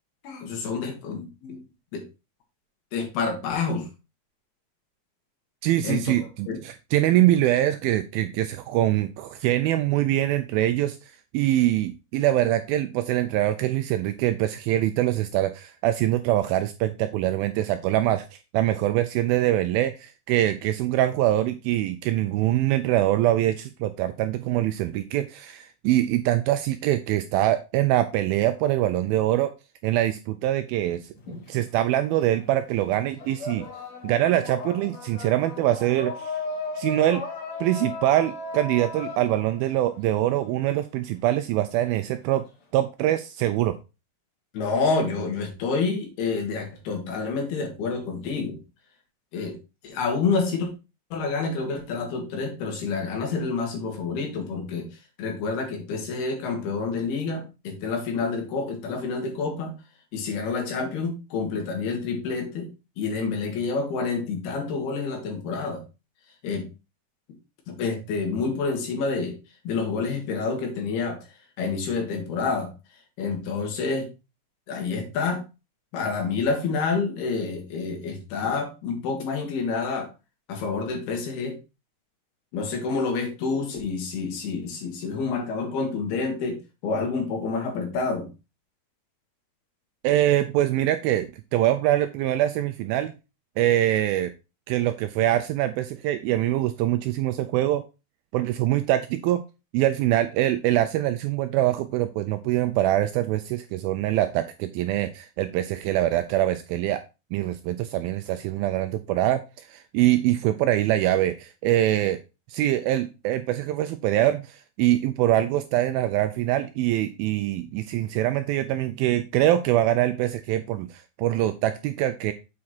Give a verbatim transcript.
Esos son des- de- desparpajos. Sí, sí, sí. t- Entonces, Tienen habilidades que, que, que se congenian muy bien entre ellos. Y, y la verdad que el, pues el entrenador que es Luis Enrique del P S G ahorita los está haciendo trabajar espectacularmente. Sacó la, más, la mejor versión de Dembélé, que, que es un gran jugador y que, que ningún entrenador lo había hecho explotar tanto como Luis Enrique. Y, y tanto así que, que está en la pelea por el Balón de Oro, en la disputa de que se, se está hablando de él para que lo gane. Y si gana la Champions League, sinceramente va a ser, si no el principal candidato al, al Balón de, lo, de Oro, uno de los principales y va a estar en ese pro- top tres seguro. no, yo, yo estoy eh, de ac- totalmente de acuerdo contigo. Eh, aún así no, no la gane, creo que estará top tres, pero si la gana será el máximo favorito, porque recuerda que P S G, campeón de liga, está en la final del Co- está en la final de Copa, y si gana la Champions, completaría el triplete, y Dembélé que lleva cuarenta y tantos goles en la temporada. Eh, este, Muy por encima de, de los goles esperados que tenía a inicio de temporada. Entonces, ahí está. Para mí la final eh, eh, está un poco más inclinada a favor del P S G. No sé cómo lo ves tú, si, si, si, si, si ves un marcador contundente o algo un poco más apretado. Eh, pues mira que te voy a hablar primero de la semifinal, eh, que lo que fue Arsenal P S G, y a mí me gustó muchísimo ese juego porque fue muy táctico y al final el, el Arsenal hizo un buen trabajo, pero pues no pudieron parar a estas bestias que son el ataque que tiene el P S G. La verdad que Kvaratskhelia, mis respetos, también está haciendo una gran temporada y, y fue por ahí la llave. Eh, sí, el, el P S G fue superior. Y, y por algo está en la gran final y, y, y sinceramente yo también que creo que va a ganar el P S G por, por lo táctica que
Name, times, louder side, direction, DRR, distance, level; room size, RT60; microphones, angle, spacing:
voice 1, 0.2-1.6 1.9-2.0 2.9-3.9 5.8-6.1 6.5-6.6 44.5-48.6 49.3-49.6 49.8-50.7 51.1-59.7 60.1-62.7 63.0-65.8 66.4-66.7 67.7-69.4 69.7-71.2 71.6-72.7 73.2-74.1 74.7-75.4 75.9-80.1 80.5-81.6 82.5-86.6 86.8-88.3, left 4 dB, 75° left, 3 dB, 3.7 m, -28 dB
voice 2, 5.6-29.5 29.8-31.1 31.5-33.7 34.0-36.4 36.8-37.2 37.6-42.4 42.7-43.8 90.0-93.1 93.6-94.3 94.7-97.8 98.3-99.4 99.7-107.0 107.3-112.2 112.5-122.3, right 13 dB, 85° right, 9 dB, 2.1 m, -24 dB
sound 1, 31.2-32.4 32.7-40.5, left 3 dB, 45° left, 3.8 m, -36 dB
7.5 x 4.8 x 4.3 m, 0.28 s
omnidirectional pair, 4.6 m